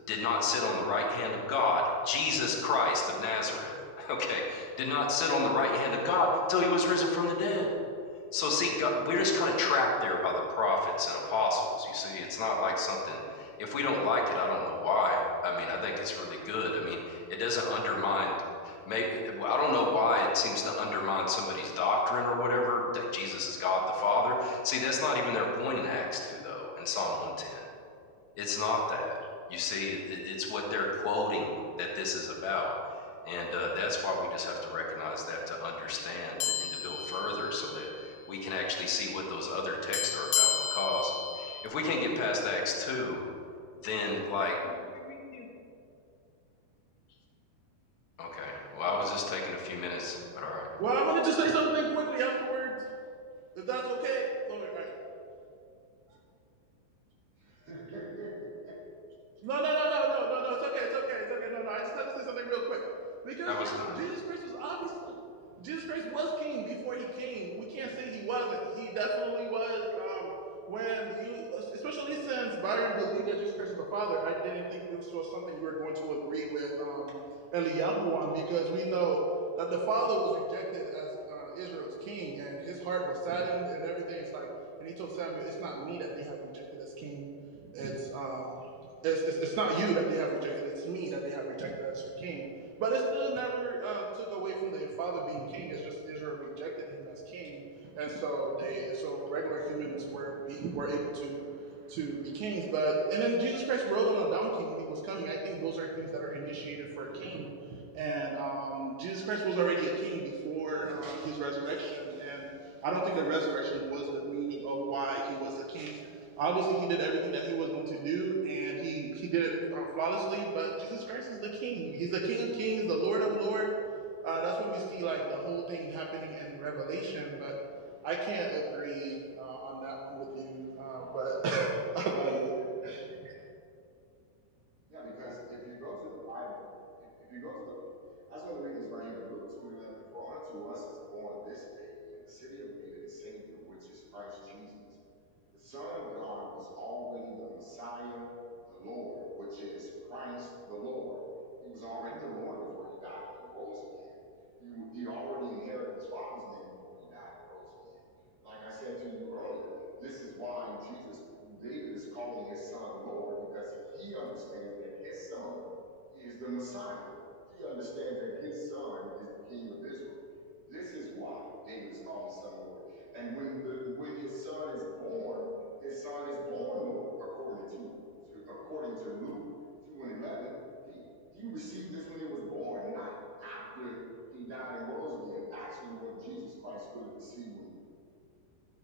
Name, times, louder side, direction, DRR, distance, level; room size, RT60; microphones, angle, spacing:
voice 1, 0.0-7.7 8.3-18.3 18.6-27.7 28.4-29.2 29.5-43.2 43.8-45.5 48.2-50.7 63.5-64.0, left 3 dB, 60° left, -1 dB, 2.0 m, -31 dB
sound 1, 36.4-38.1 38.3-38.6 39.9-41.7, left 10 dB, 75° left, 2.8 m, -32 dB
voice 2, 50.8-52.8 53.6-54.2 54.5-54.9 59.4-62.8 63.2-65.1 65.6-70.3 70.7-77.1 77.5-79.2 79.6-84.5 84.8-87.3 87.7-88.7 89.0-92.4 92.8-123.7 124.2-127.5 128.0-133.4, right 3 dB, 80° right, -1 dB, 3.1 m, -33 dB
voice 3, 57.6-58.8 134.9-136.7 137.3-137.8 138.3-144.9 145.5-148.3 148.7-151.2 151.6-154.1 154.6-157.9 158.4-165.7 166.1-167.1 167.5-170.1 170.7-175.5 175.8-178.0 178.3-179.4 179.9-180.6 180.9-181.0 181.3-184.0 184.3-187.8, equal, 50° right, -7 dB, 1.2 m, -41 dB
14.5 x 10.0 x 3.2 m, 2.5 s
omnidirectional pair, 5.2 m